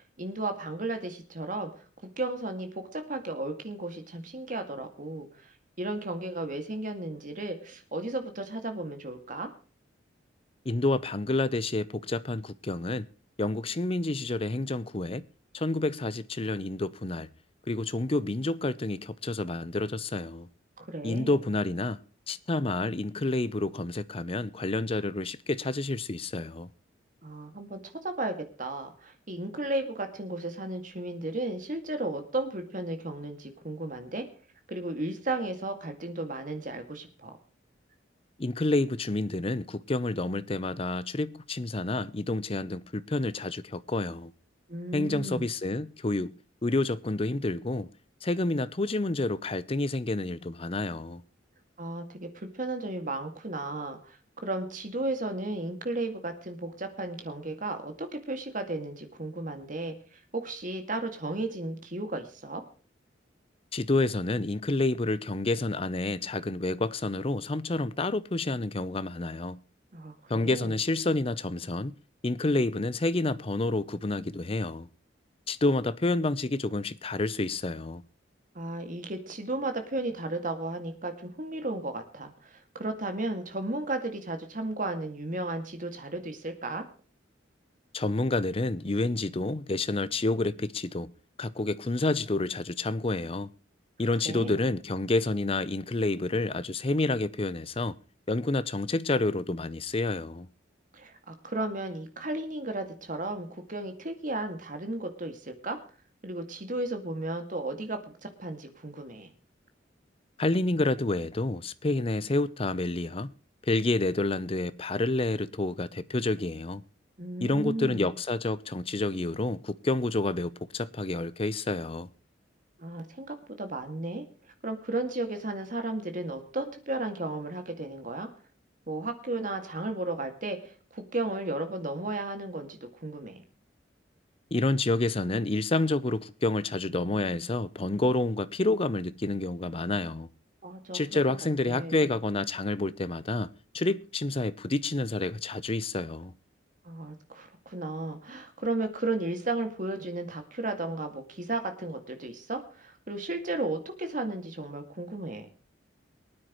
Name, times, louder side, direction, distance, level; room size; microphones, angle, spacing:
voice 1, 0.2-1.8 2.2-9.5 20.8-21.4 27.2-34.2 34.7-37.3 44.7-45.5 51.8-62.6 69.9-70.8 78.5-86.8 94.2-94.5 100.9-105.8 106.2-109.3 117.2-118.1 122.8-124.2 124.6-128.3 128.9-133.4 140.6-141.2 141.7-142.1 146.8-155.5, right 2 dB, 45° right, 2.1 m, -34 dB
voice 2, 10.7-13.0 13.4-15.3 15.5-17.3 17.7-20.5 21.0-22.0 22.3-26.7 38.4-44.3 44.9-46.4 46.6-47.9 48.2-51.2 63.7-69.6 70.3-71.9 72.2-74.9 75.5-78.0 87.9-91.1 91.4-93.5 94.0-98.0 98.3-100.5 110.4-113.3 113.6-116.8 117.4-122.1 134.5-140.3 140.9-146.3, left 2 dB, 30° left, 0.6 m, -29 dB
23.0 x 9.4 x 3.1 m
head